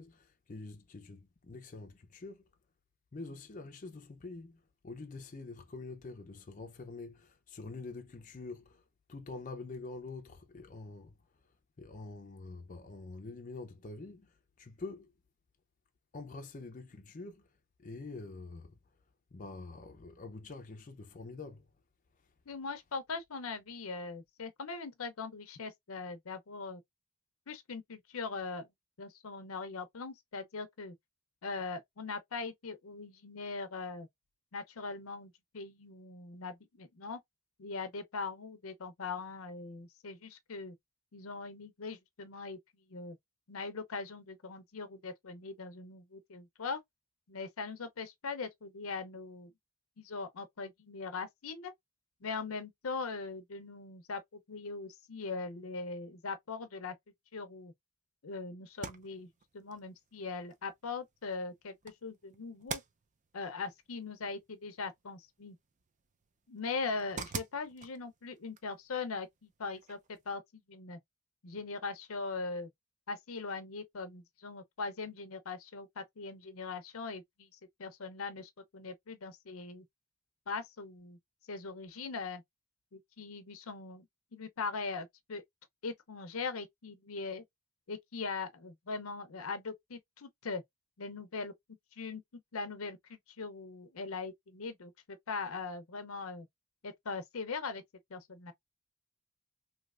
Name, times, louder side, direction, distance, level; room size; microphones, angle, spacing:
voice 1, 0.0-2.4 3.1-4.6 4.8-8.8 9.1-11.1 11.8-14.3 14.6-15.1 16.1-17.4 17.8-18.7 19.3-21.7, left 3 dB, 35° left, 0.5 m, -46 dB
voice 2, 22.5-26.8 27.5-28.7 29.0-30.9 31.4-34.1 34.5-37.2 37.6-40.7 41.1-42.6 42.9-43.2 43.5-46.8 47.3-49.5 50.0-51.7 52.2-56.9 57.3-57.7 58.2-59.3 59.5-62.8 63.3-65.6 66.5-70.4 70.7-71.0 71.4-72.7 73.1-77.5 77.8-79.8 80.5-81.2 81.5-82.4 82.9-84.1 84.3-85.4 85.8-87.4 87.9-90.6 91.0-91.5 92.0-92.2 92.5-96.5 96.8-97.8 98.1-98.5, left 4 dB, 75° left, 0.6 m, -40 dB
sound 1, 58.7-70.3, right 5 dB, 35° right, 0.5 m, -49 dB
3.2 x 2.8 x 2.4 m
head